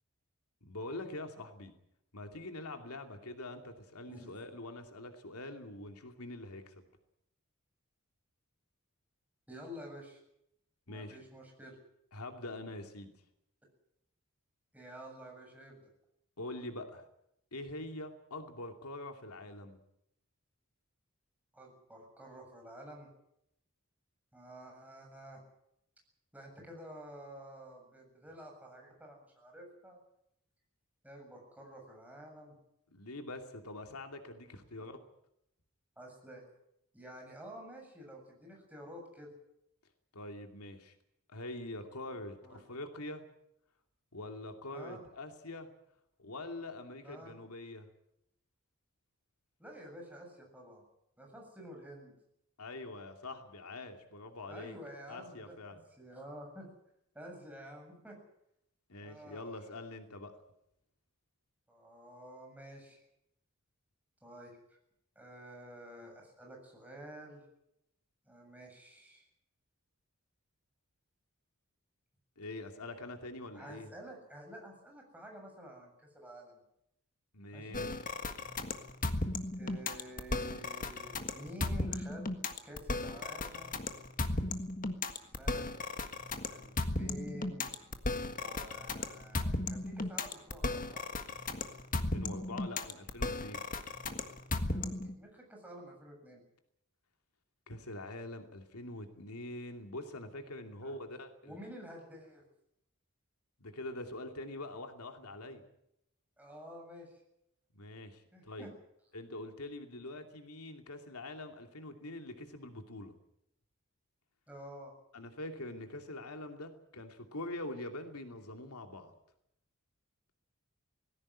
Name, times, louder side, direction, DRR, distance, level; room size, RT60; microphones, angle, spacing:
voice 1, 0.6-1.7 2.1-6.8 10.9-11.2 12.1-13.1 16.4-17.0 17.5-19.8 32.9-35.0 40.1-40.9 41.3-43.2 44.1-45.7 46.2-47.9 52.6-54.8 55.1-55.8 58.9-60.3 72.4-73.9 77.3-77.9 91.9-93.6 97.7-101.6 103.6-105.6 107.7-108.7 109.1-113.1 115.1-119.1, left 2 dB, 90° left, 5 dB, 2.7 m, -44 dB
voice 2, 9.5-10.2 10.9-11.8 14.7-15.8 21.5-23.1 24.3-25.4 26.3-30.0 31.0-32.6 34.8-35.0 36.0-36.5 36.9-39.3 42.4-42.6 44.7-45.0 47.0-47.3 49.6-50.8 51.2-52.1 54.5-56.7 57.1-58.2 59.0-59.5 61.7-63.0 64.2-64.6 65.2-67.4 68.2-69.2 73.5-76.6 77.5-77.9 79.6-84.0 85.4-85.7 86.0-86.1 86.5-87.8 88.4-91.1 94.5-96.4 100.8-101.0 101.4-102.4 106.4-107.2 108.3-108.7 114.5-114.9, equal, 5° right, 1 dB, 7.5 m, -50 dB
sound 1, 77.7-95.1, left 2 dB, 40° left, 1.6 m, -35 dB
19.0 x 16.5 x 10.0 m, 0.79 s
head